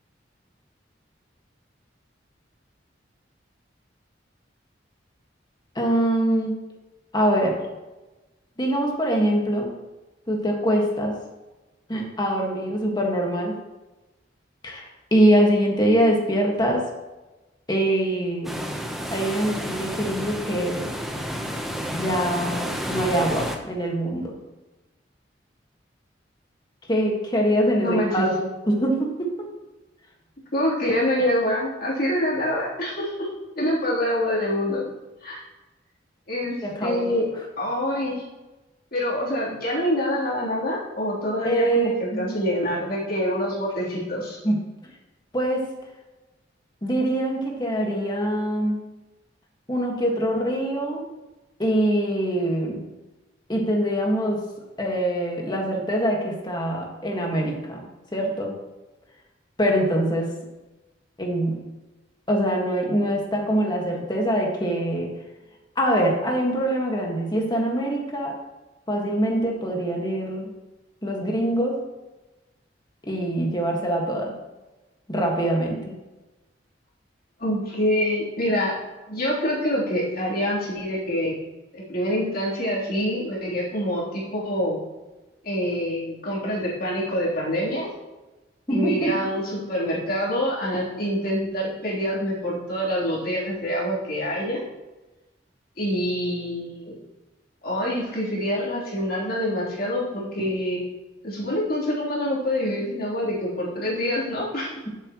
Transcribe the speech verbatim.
Am, a ver, digamos por ejemplo, tú te acuestas a dormir súper normal y al siguiente día despiertas, eh, hay unos estudios que dicen que ya no hay agua en el mundo. ¿Qué, qué harías en No ese manches. caso? ¿Cómo que ya no hay agua? Así de la nada. ¿Qué le pasa al agua del mundo? Se acabó. Este, ay, pero, o sea, ¿ya no hay nada, nada, nada? ¿O todavía como que Eh, alcanza a llenar de que unos botecitos? pues dirían que quedaría uno que otro río y, y tendríamos eh, la certeza de que está en América, ¿cierto? Pero entonces, en, o sea, no, hay- no está como la certeza de que, a ver, hay un problema grande. Si está en América, fácilmente podrían ir los gringos y llevársela toda rápidamente. Ok, mira, yo creo que lo que haría así de que en primera instancia sí me vería como tipo eh, compras de pánico de pandemia y me iría a un supermercado a intentar pelearme por todas las botellas de agua que haya y ay, es que sería racionarla demasiado porque se supone que un ser humano no puede vivir sin agua de que por tres días, ¿no?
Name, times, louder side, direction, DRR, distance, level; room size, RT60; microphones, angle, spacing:
voice 1, 5.7-6.6 7.1-7.7 8.6-9.7 10.3-11.2 11.9-13.6 14.6-16.8 17.7-18.5 19.1-20.9 21.9-24.3 26.9-29.5 33.6-33.7 36.6-37.1 41.4-42.4 43.8-44.1 44.4-44.6 45.3-45.7 46.8-48.8 49.7-51.1 51.6-52.8 53.5-54.4 54.8-58.6 59.6-60.3 61.2-61.6 62.3-65.1 65.7-68.4 68.9-70.5 71.0-71.8 73.0-74.3 75.1-75.9 88.7-89.1, right 1 dB, 25° left, 0 dB, 1.6 m, -24 dB
Cantabrico Sea from a Cave in Asturias, 18.4-23.6, equal, ahead, 0.8 m, -31 dB
voice 2, 27.8-28.2 30.5-33.3 33.5-34.8 35.2-35.4 36.3-36.6 36.8-37.3 37.6-38.2 38.9-44.4 77.4-78.7 79.1-81.3 81.7-84.8 85.4-87.9 88.7-94.6 95.8-96.9 97.6-100.8 101.2-104.7, equal, 55° left, -6 dB, 3.3 m, -26 dB
11.5 x 7.5 x 3.0 m, 1.1 s
head